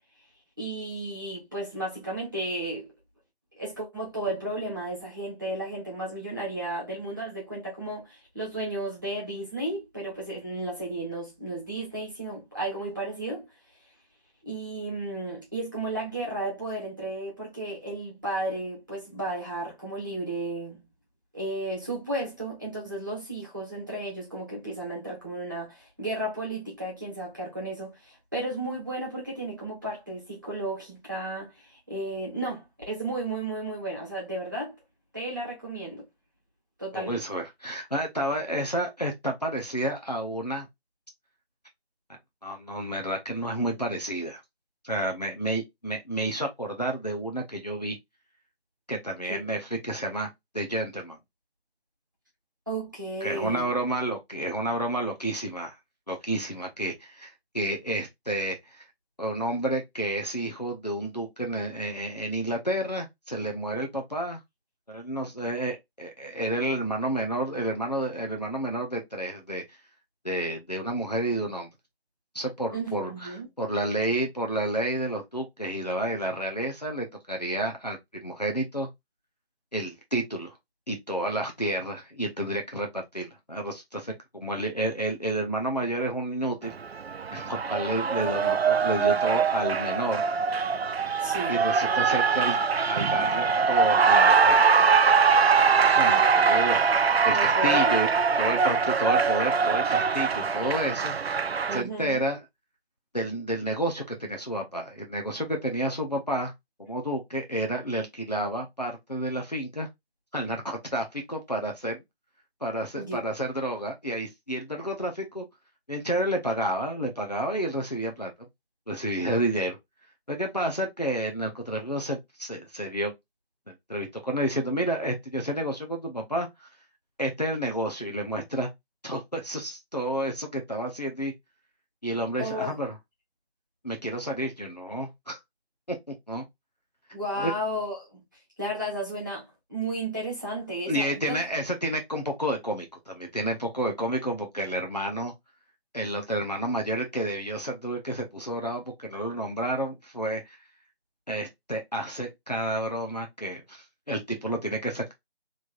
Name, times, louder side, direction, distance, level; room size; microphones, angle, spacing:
voice 1, 0.6-2.9 3.6-13.5 14.4-20.8 21.3-34.7 35.1-36.0 36.8-37.2 49.3-49.4 52.7-53.7 72.7-73.5 91.2-91.6 97.3-97.9 101.7-102.2 113.0-113.2 132.4-132.7 137.1-138.2 138.6-141.4, right 1 dB, 20° right, 1.4 m, -33 dB
voice 2, 36.9-40.7 42.4-44.4 44.8-48.0 48.9-51.2 53.2-55.7 56.1-58.8 59.2-64.4 64.9-69.8 70.2-71.7 72.3-78.9 79.7-80.5 80.9-86.7 87.3-90.2 91.5-92.6 92.9-95.1 95.8-97.0 97.2-98.1 98.4-101.1 101.7-102.4 103.1-106.5 106.8-109.9 110.3-112.0 112.6-115.4 115.9-118.5 118.9-119.8 120.3-123.1 123.7-126.7 127.2-128.7 129.0-131.3 132.0-132.9 133.8-135.4 135.9-136.4 137.4-137.5 140.9-145.3 145.9-150.6 151.3-155.1, right 1 dB, 40° left, 0.7 m, -30 dB
Cheering, 86.6-101.8, right 5 dB, 75° right, 0.5 m, -22 dB
4.0 x 3.2 x 2.3 m
figure-of-eight pair, 175°, 32 cm